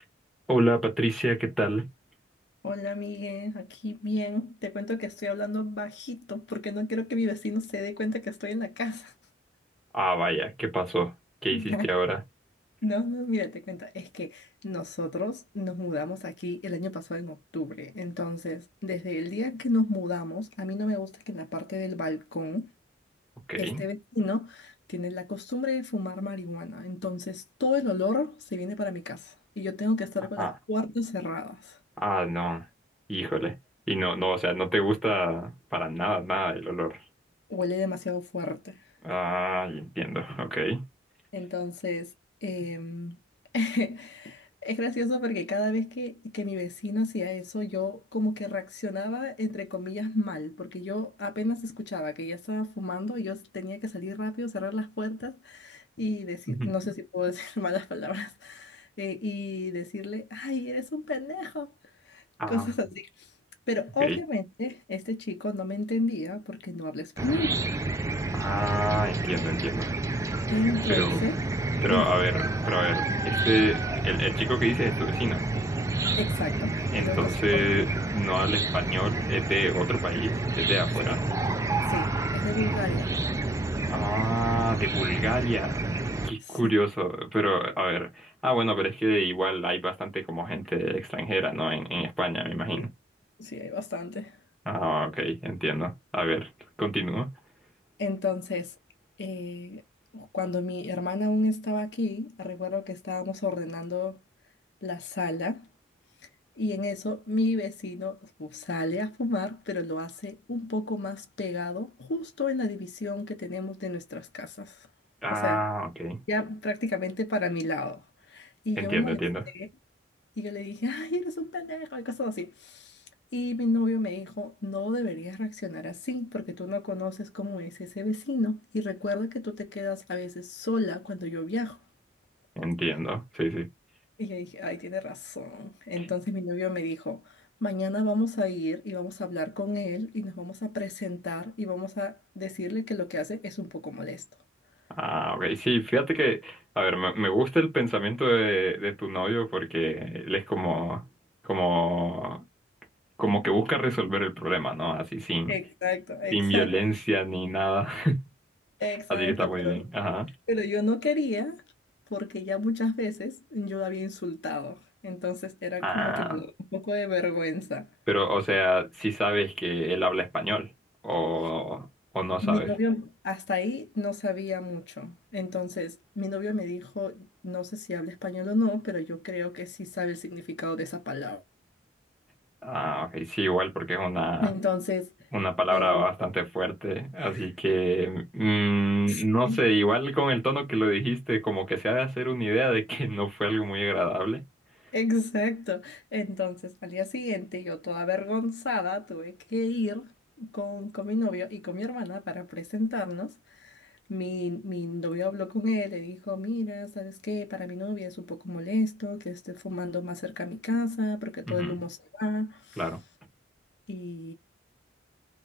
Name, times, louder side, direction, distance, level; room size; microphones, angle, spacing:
voice 1, 0.5-1.8 9.9-11.1 11.4-12.2 23.5-23.8 30.4-30.5 32.0-32.6 33.1-33.5 33.9-37.0 39.0-40.8 56.5-56.7 62.4-62.7 64.0-64.2 68.3-69.9 70.9-71.2 71.8-75.4 76.9-77.8 78.1-81.2 83.9-85.8 86.2-92.9 94.6-96.5 96.8-97.3 115.2-116.2 118.8-119.4 132.6-133.7 145.0-151.0 151.4-152.4 153.2-155.5 156.3-158.2 159.1-160.3 165.8-166.4 168.1-170.7 171.0-171.9 172.1-172.7 182.6-184.5 185.3-194.4 211.5-211.7 212.8-213.0, right 1 dB, ahead, 1.3 m, -27 dB
voice 2, 2.6-9.1 11.5-11.9 12.8-22.7 23.6-31.8 37.5-38.8 41.3-42.1 42.4-43.2 43.5-61.7 62.1-62.2 62.5-63.1 63.7-67.5 70.5-71.3 71.9-72.1 76.2-77.8 81.9-83.1 86.4-86.8 92.7-92.9 93.4-94.4 98.0-98.7 99.2-99.8 100.1-104.2 104.8-105.6 106.6-114.8 115.3-115.6 116.3-118.0 118.3-119.2 119.5-119.7 120.4-123.0 123.3-131.8 134.2-137.3 137.6-144.2 155.5-156.8 158.8-159.8 160.5-161.6 162.1-166.5 166.7-167.9 172.4-181.4 184.4-185.1 185.7-186.0 187.2-187.4 189.1-189.6 194.9-200.1 200.4-203.3 203.6-203.8 204.1-212.8 213.9-214.3, left 2 dB, 60° left, 0.7 m, -31 dB
Chicken rooster / Cricket, 67.2-86.3, right 2 dB, 15° right, 0.3 m, -29 dB
3.9 x 3.0 x 2.3 m
head